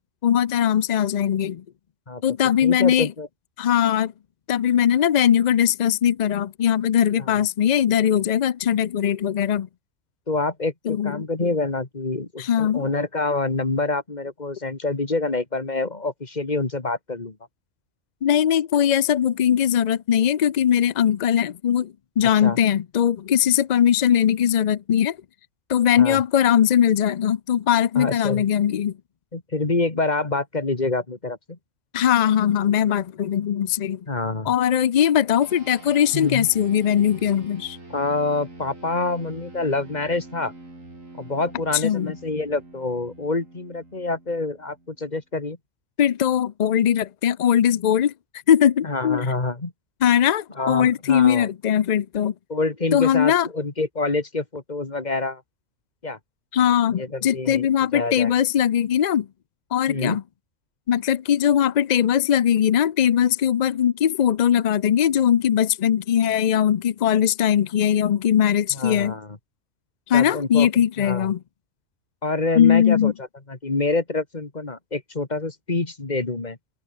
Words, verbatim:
बहुत आराम से आ जाएंगे। हाँ तो तो फिर तभी ठीक है, मैंने, तो फिर। हाँ, तभी मैंने ना वेन्यू का डिस्कस नहीं करा कि यहाँ पे घर के हाँ, पास में ही है, इधर ही हो जाएगा अच्छा डेकोरेट वगैरह। तो आप एक तो काम करिएगा ना कि उस हाँ, ओनर का नंबर आप मेरे को सेंड कर दीजिएगा ना, एक बार मैं ऑफिशियली उनसे बात कर लूंगा। नहीं नहीं, कोई ऐसा बुकिंग की जरूरत नहीं है, क्योंकि मेरे अंकल हैं वो अच्छा। जानते हैं, तो किसी से परमिशन लेने की जरूरत नहीं है। तो वेन्यू हाँ। आपको आराम से मिल जाएगा, तो पार्क में हाँ करा तो लेंगे हम ये। फिर भी एक बार आप बात कर लीजिएगा अपनी तरफ से। हाँ हाँ हाँ, मैं बात कर लेंगी उनसे। हाँ। और ये बताओ फिर डेकोरेशन हम्म। कैसी होगी वेन्यू के अंदर? आ, पापा मम्मी का लव मैरिज था, और बहुत पुराने अच्छा, समय से ये लोग, तो ओल्ड थीम रखे या फिर आप कुछ सजेस्ट करिए। फिर तो ओल्ड ही रखते हैं, ओल्ड इज गोल्ड। हाँ हाँ हाँ हाँ। है ना? आ, ओल्ड थीम ही हाँ, रखते हैं फिर तो। ओल्ड थीम तो के हम ना, साथ उनके कॉलेज के फोटोज वगैरह, क्या हाँ, ये सब जितने भी भी वहां पे सजाया जाए। टेबल्स लगेगी ना, और क्या, हम्म। मतलब कि जो वहां पे टेबल्स लगेगी ना, टेबल्स के ऊपर उनकी फोटो लगा देंगे, जो उनकी बचपन की है या उनकी कॉलेज टाइम की है या उनकी मैरिज की है हाँ, है ना? सब उनको। ये ठीक रहेगा। हाँ, और मैं क्या हम्म। सोच रहा था ना कि मेरे तरफ से उनको ना एक छोटा सा स्पीच दे दूं मैं।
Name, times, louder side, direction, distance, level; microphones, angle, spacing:
voice 1, 0.2-1.6 2.2-3.1 3.6-4.1 4.5-9.7 10.9-11.2 12.4-12.8 18.2-25.2 25.7-28.9 31.9-34.0 34.4-37.8 41.7-42.1 46.0-48.1 48.5-49.3 50.0-52.3 52.9-53.5 56.5-59.3 59.7-60.2 60.9-69.2 70.1-71.4 72.6-73.1, left 9 dB, 60° left, 0.4 m, -20 dB
voice 2, 2.6-3.3 7.2-7.3 10.3-17.4 22.4-22.6 26.0-26.2 28.0-28.4 29.3-31.6 34.1-34.5 36.1-36.5 37.9-40.5 41.1-45.6 48.8-49.7 50.6-51.5 52.5-55.4 56.0-56.2 56.9-57.7 57.9-58.3 59.9-60.2 68.7-69.4 70.1-71.3 72.2-76.6, left 3 dB, 35° left, 2.4 m, -26 dB
sound 1, 35.4-45.1, right 2 dB, 80° right, 5.7 m, -45 dB
omnidirectional pair, 1.3 m